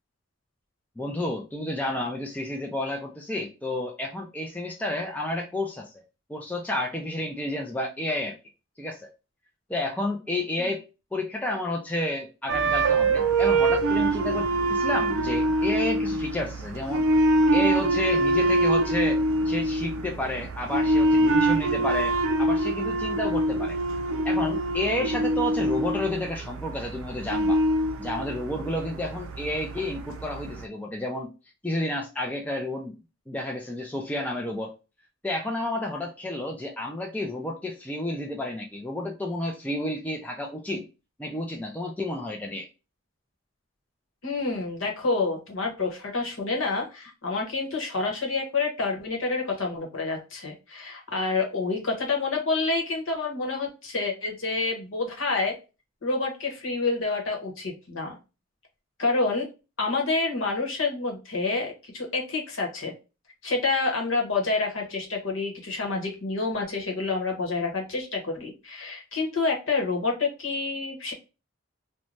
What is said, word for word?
বন্ধু, তুমি তো জানো আমি তো সিসি তে পড়ালেখা করতেছি। তো এখন এই সেমিস্টারে আমার একটা কোর্স আছে। কোর্স হচ্ছে আর্টিফিশিয়াল ইন্টেলিজেন্স বা এআই আর কি। ঠিক আছে। তো এখন এই এআই পরীক্ষাটা আমার হচ্ছে আগামীকালকে হবে। এখন হঠাৎ করে আমি চিন্তা করতেছিলাম যে এআই এর কিছু ফিচার্স আছে, যেমন এআই হচ্ছে নিজে থেকে হচ্ছে সে শিখতে পারে, আবার সে হচ্ছে ডিসিশন নিতে পারে, আবার সে কিন্তু চিন্তাও করতে পারে। এখন এআই এর সাথে তো হচ্ছে রোবটেরও কিন্তু একটা সম্পর্ক আছে, তুমি হয়তো জানবা যে আমাদের রোবট গুলো কিন্তু এখন এআই কে ইনপুট করা হইতেছে রোবটে। যেমন কিছুদিন আস- আগে একটা রোবট দেখা গেছে যে সোফিয়া নামের রোবট। তো এখন আমার মাথায় হঠাৎ খেললো যে আমরা কি রোবটকে ফ্রি উইল দিতে পারি নাকি? রোবটের তো মনে হয় ফ্রি উইল কি থাকা উচিত নাকি উচিত না? তোমার কি মনে হয় এটা নিয়ে? হুম। দেখো, তোমার প্রশ্নটা শুনে না আমার কিন্তু সরাসরি একবারে টার্মিনেটরের কথা মনে পড়ে যাচ্ছে। আর ওই কথাটা মনে পড়লেই কিন্তু আমার মনে হচ্ছে যে বোধহয় রোবটকে ফ্রি উইল দেওয়াটা উচিত না। কারণ আমাদের মানুষের মধ্যে কিছু এথিক্স আছে, সেটা আমরা বজায় রাখার চেষ্টা করি, কিছু সামাজিক নিয়ম আছে সেগুলো আমরা বজায় রাখার চেষ্টা করি। কিন্তু একটা রোবটে কি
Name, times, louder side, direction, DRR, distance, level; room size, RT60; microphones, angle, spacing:
voice 1, 1.0-5.9 6.3-8.4 8.8-9.1 9.7-17.1 17.5-23.8 24.2-27.6 28.0-31.3 31.6-32.9 33.3-34.7 35.2-40.8 41.2-42.7, left 1 dB, 5° left, 0 dB, 0.3 m, -31 dB
sound 1, 12.5-30.6, right 2 dB, 85° right, 0.4 m, -24 dB
voice 2, 44.2-55.5 56.0-58.2 59.0-59.5 59.8-62.9 63.4-71.1, left 3 dB, 70° left, 1 dB, 0.9 m, -28 dB
2.6 x 2.1 x 3.1 m, 0.30 s
head